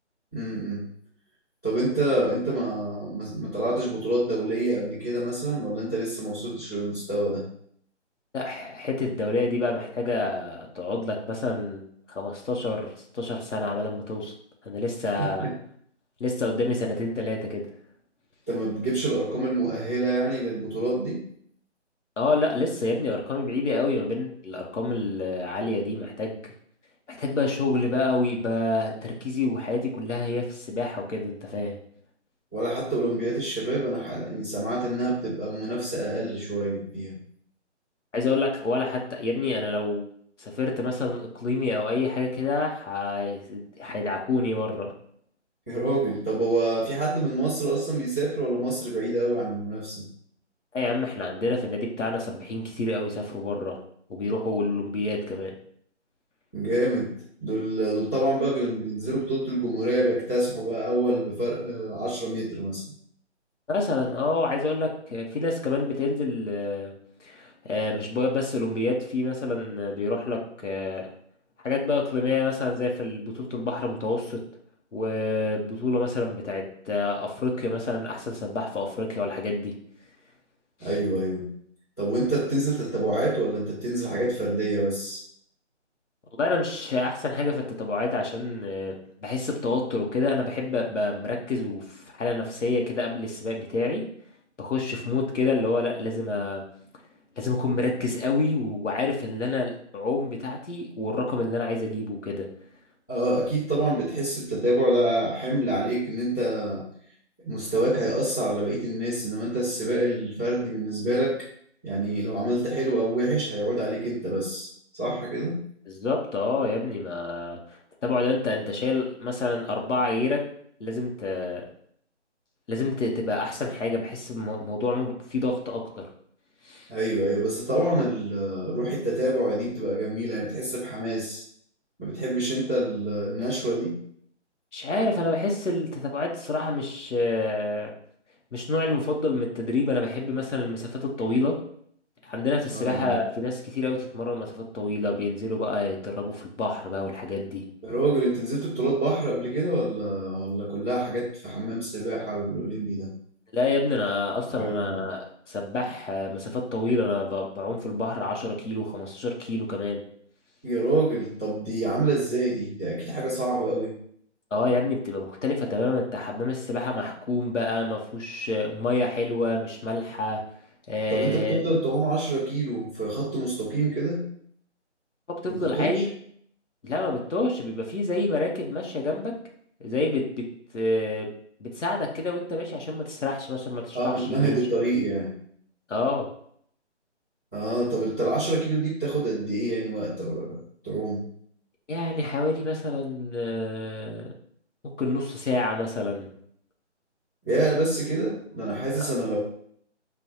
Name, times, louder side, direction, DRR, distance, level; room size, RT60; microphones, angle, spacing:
voice 1, 0.3-0.8 1.6-7.4 15.2-15.5 18.5-21.2 32.5-37.2 45.7-50.0 56.5-57.1 57.4-62.8 80.8-81.5 82.0-85.2 103.1-106.8 107.4-111.4 111.8-114.7 115.0-115.6 126.9-131.4 132.0-134.0 142.7-143.2 147.8-153.1 154.5-155.0 160.6-163.9 171.1-174.2 175.5-175.9 183.9-185.3 187.5-190.6 190.8-191.2 197.4-199.4, right 2 dB, 15° left, -18 dB, 0.8 m, -27 dB
voice 2, 8.3-11.8 12.1-14.3 14.6-15.5 16.2-17.7 22.2-26.4 27.1-31.7 38.1-40.1 40.4-44.9 50.7-53.8 54.1-55.6 63.7-66.9 67.2-71.1 71.6-74.4 74.9-79.7 80.8-80.9 86.4-94.0 94.6-96.6 97.4-102.5 115.9-120.4 120.8-121.7 122.7-125.8 126.6-126.9 134.7-137.9 138.5-141.6 142.2-147.6 153.5-160.0 164.5-170.4 170.9-171.6 175.4-176.1 176.8-179.3 179.8-180.5 180.7-181.3 181.6-184.6 185.9-186.3 191.9-194.3 195.0-196.3 198.9-199.1, left 3 dB, 90° left, 0 dB, 0.9 m, -28 dB
4.9 x 2.2 x 2.7 m, 0.64 s
hypercardioid pair, 175°, 36 cm